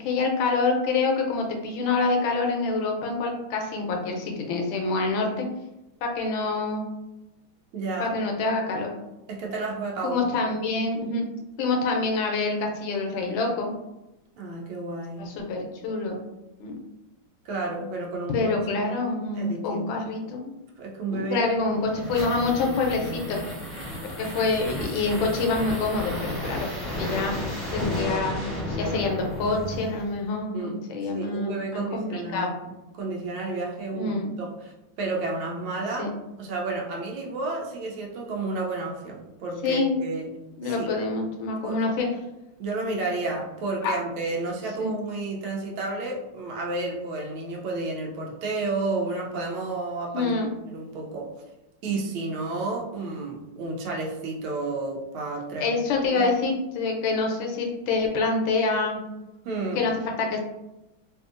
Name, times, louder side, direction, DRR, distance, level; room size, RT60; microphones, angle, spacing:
voice 1, 0.0-5.5 6.0-6.8 8.0-8.9 10.0-11.3 11.6-13.7 15.2-16.2 16.6-16.7 18.3-20.5 21.1-23.4 24.2-27.3 27.7-32.5 33.9-34.3 36.0-36.1 39.6-39.9 40.6-42.1 43.8-43.9 44.8-45.0 50.1-50.5 55.6-59.0 59.7-59.9 60.2-60.4, left 3 dB, 75° left, 1 dB, 1.3 m, -26 dB
voice 2, 7.7-8.1 9.3-10.2 14.4-15.3 17.4-18.8 19.3-19.9 20.8-21.5 30.5-34.7 35.0-36.1 36.4-40.3 40.6-40.9 41.6-41.9 42.6-50.4 50.7-51.3 51.8-55.7 56.1-56.3 59.4-59.8, right 3 dB, 85° right, 0 dB, 1.5 m, -31 dB
sound 1, 21.4-30.3, left 1 dB, ahead, 0.8 m, -33 dB
3.4 x 2.6 x 2.4 m, 0.95 s
omnidirectional pair, 2.3 m